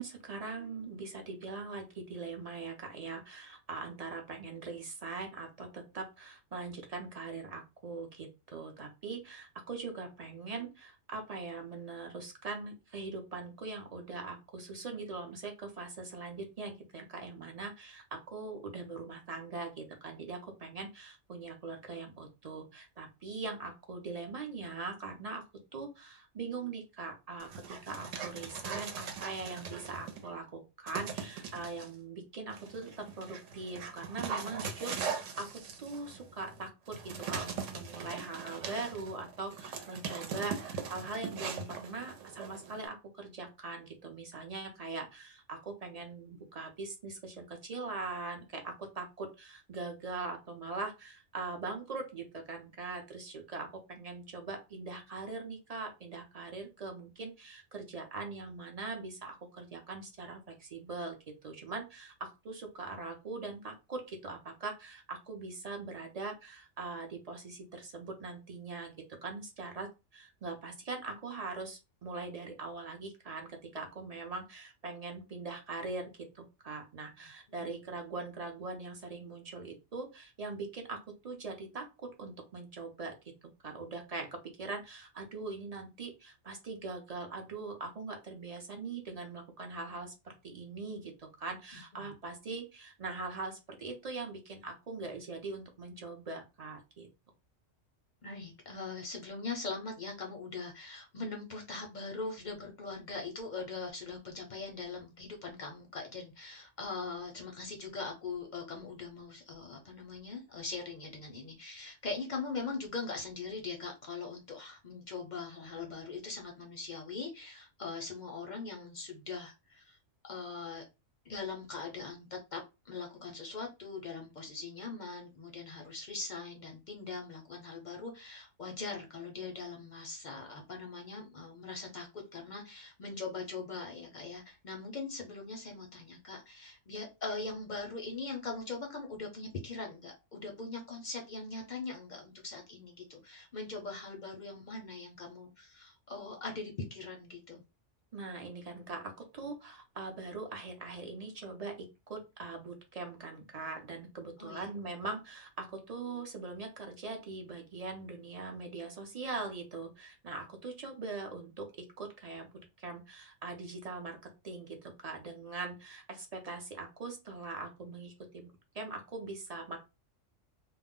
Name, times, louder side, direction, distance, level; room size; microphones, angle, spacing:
voice 1, 0.0-25.4 25.7-35.5 35.8-68.9 69.2-83.3 83.6-97.1 148.1-162.5 162.8-168.5 168.7-169.8, right 3 dB, 50° right, 0.5 m, -42 dB
Dog, 27.4-30.3 30.9-31.9 32.5-42.9, right 6 dB, 75° right, 0.9 m, -41 dB
voice 2, 98.2-120.0 120.2-120.9 121.2-122.6 122.8-147.6 154.4-154.7, left 4 dB, 55° left, 0.5 m, -41 dB
2.4 x 2.0 x 3.6 m
omnidirectional pair, 1.3 m